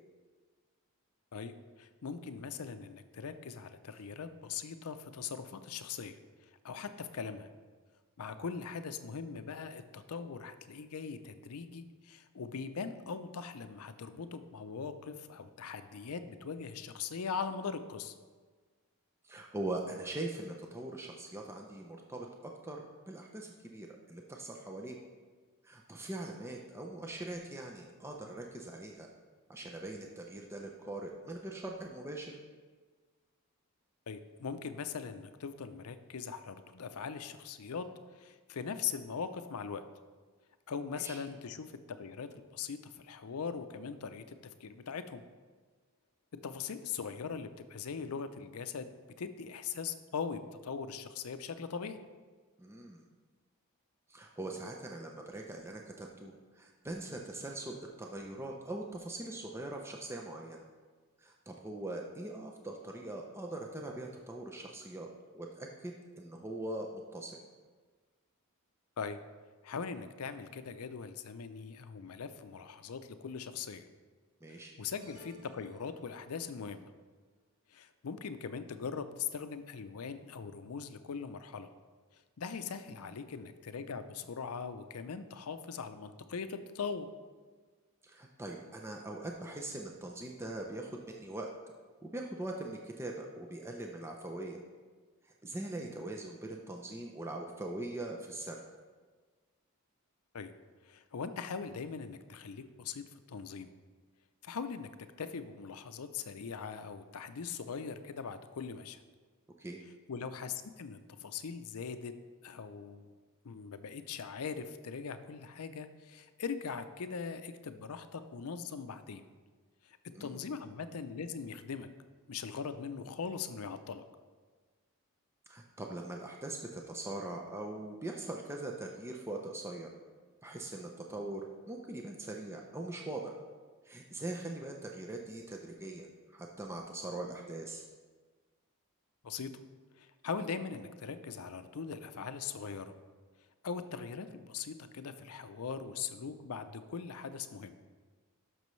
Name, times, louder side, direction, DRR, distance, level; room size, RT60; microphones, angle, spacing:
voice 1, 1.3-7.5 8.2-18.2 34.1-37.9 38.1-39.8 40.7-45.2 46.4-52.0 69.0-69.2 69.6-73.9 74.5-76.9 77.7-81.7 82.4-87.1 100.3-100.5 100.8-103.7 104.4-104.9 105.2-109.0 110.1-112.1 112.4-113.2 113.4-119.2 119.8-121.9 122.3-124.0 139.2-139.5 140.0-142.9 143.6-147.8, left 6 dB, 80° left, 10 dB, 0.5 m, -41 dB
voice 2, 19.2-25.0 25.6-29.1 29.5-32.3 41.0-41.2 52.6-53.0 54.1-60.7 61.2-65.1 65.3-67.4 74.4-74.7 88.0-91.5 92.0-94.6 95.2-98.6 109.6-109.8 120.1-120.4 125.5-129.9 130.4-133.4 133.8-137.8, right 2 dB, 10° right, 1 dB, 0.5 m, -42 dB
sound 1, 74.9-76.5, left 3 dB, 35° right, 1.7 m, -57 dB
12.0 x 6.1 x 3.2 m, 1.4 s
head